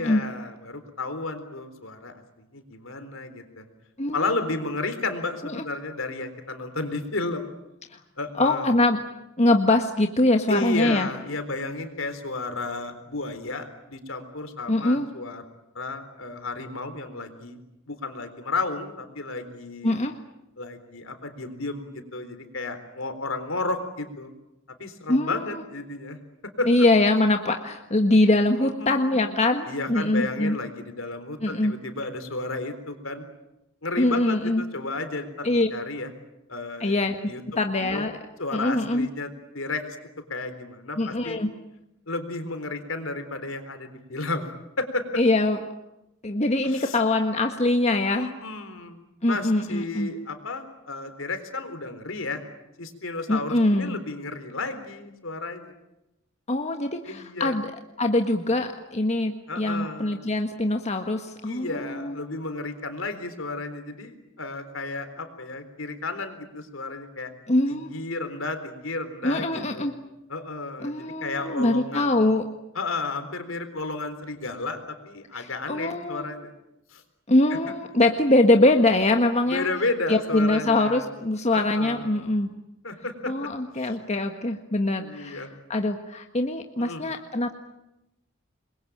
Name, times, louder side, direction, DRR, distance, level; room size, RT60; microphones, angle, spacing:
voice 1, 0.0-3.7 4.1-7.5 8.2-8.8 10.5-15.4 15.7-17.6 17.9-20.0 20.6-24.3 24.8-26.2 26.6-26.9 28.6-33.3 33.8-36.1 36.5-36.9 37.3-37.4 37.9-38.1 38.4-39.3 39.5-39.9 40.3-41.4 42.1-44.5 44.8-45.1 46.6-47.0 48.1-52.4 52.8-55.7 57.1-57.6 59.5-60.3 61.4-67.3 67.7-69.9 70.3-72.2 72.7-76.5 76.9-77.0 79.5-81.1 81.5-82.3 82.8-83.5 83.7-84.0 85.0-85.5 86.8-87.0, left 3 dB, 70° left, 8 dB, 3.9 m, -32 dB
voice 2, 4.0-4.3 5.4-5.6 8.4-9.0 9.4-11.1 14.7-15.1 19.8-20.1 25.1-25.6 26.7-30.6 31.4-31.7 34.0-34.7 35.4-35.7 36.8-38.1 38.5-39.1 41.0-41.5 45.2-45.6 46.2-48.3 49.2-50.1 53.3-54.0 56.5-57.7 58.0-62.1 67.5-67.9 69.2-69.9 70.8-72.4 75.3-76.2 77.3-79.7 80.1-82.5 83.3-87.5, left 2 dB, 35° left, 5 dB, 1.5 m, -23 dB
27.5 x 22.5 x 8.9 m, 0.90 s
head